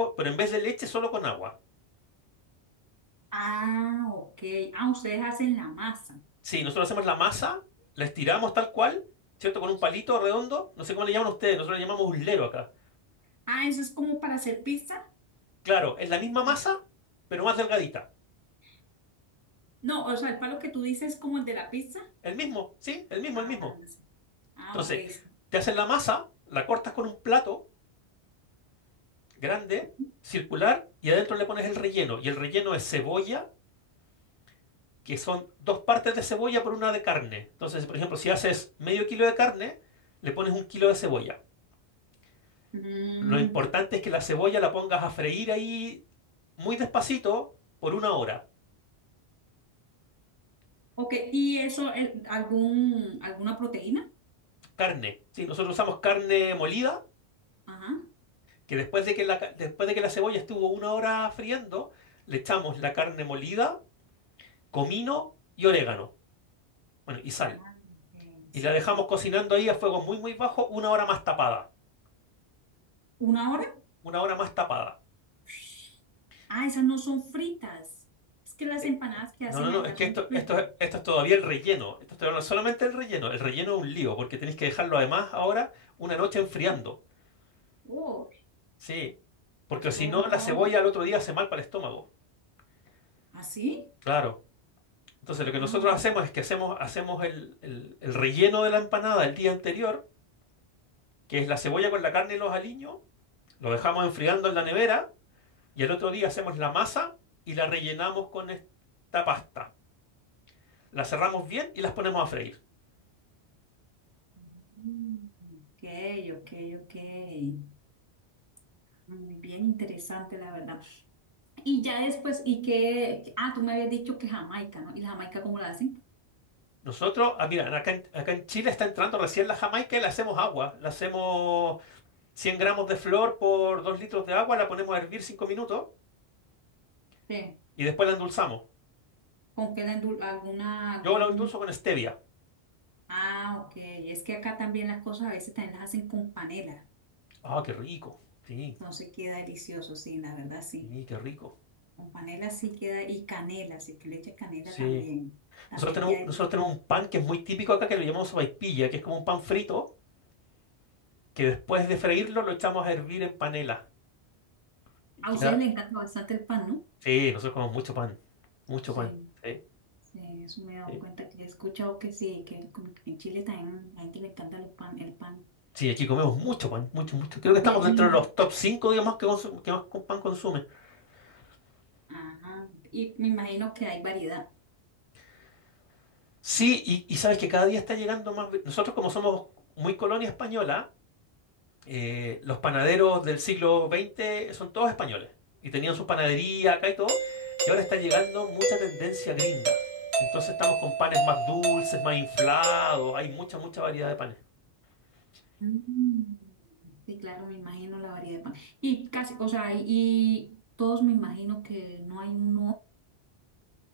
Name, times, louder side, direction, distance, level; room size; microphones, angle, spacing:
voice 1, 0.0-1.5 6.4-7.6 8.0-9.0 9.4-12.6 15.6-16.8 17.3-18.0 22.2-23.7 24.7-25.0 25.5-26.2 26.5-27.6 29.4-29.8 30.3-33.4 35.1-39.7 40.2-41.4 43.2-46.0 46.6-47.4 47.8-48.4 54.8-57.0 58.7-61.8 62.3-63.7 64.7-65.2 65.6-66.1 67.1-67.6 68.5-71.6 74.1-74.9 79.5-80.6 80.9-81.9 82.2-85.7 86.0-86.9 88.8-89.1 89.7-92.0 94.1-94.3 95.3-100.0 101.3-103.0 103.6-105.0 105.8-107.1 107.5-108.6 109.1-109.7 110.9-112.5 126.8-132.0 132.4-135.8 137.8-138.6 141.0-142.1 147.4-148.1 148.5-148.7 150.9-151.5 154.7-155.0 155.8-159.8 161.4-163.8 165.4-165.5 167.1-168.1 168.7-169.1 169.4-169.6 170.9-171.0 175.7-180.9 186.4-189.4 189.8-190.8 191.9-195.3 195.7-199.8 200.2-204.3, left 5 dB, 85° left, 1.2 m, -27 dB
voice 2, 3.3-6.2 13.5-15.1 18.6-18.8 19.8-22.1 23.3-23.9 24.6-25.2 30.0-30.1 42.7-43.7 51.0-54.1 57.7-58.1 67.4-69.0 73.2-73.8 75.5-76.0 76.5-77.9 78.6-80.6 87.9-88.3 89.7-90.7 93.3-93.9 95.3-96.0 114.4-117.7 119.1-121.0 121.6-126.0 137.3-137.5 139.6-141.5 143.1-146.8 148.8-150.9 152.0-155.3 155.7-156.4 165.2-166.8 168.9-169.3 170.1-175.4 177.6-178.2 182.1-184.5 205.6-206.5 206.8-212.7, right 4 dB, 20° right, 0.7 m, -32 dB
Doorbell, 197.1-203.4, right 4 dB, 70° right, 1.1 m, -29 dB
5.9 x 2.3 x 3.1 m
omnidirectional pair, 1.1 m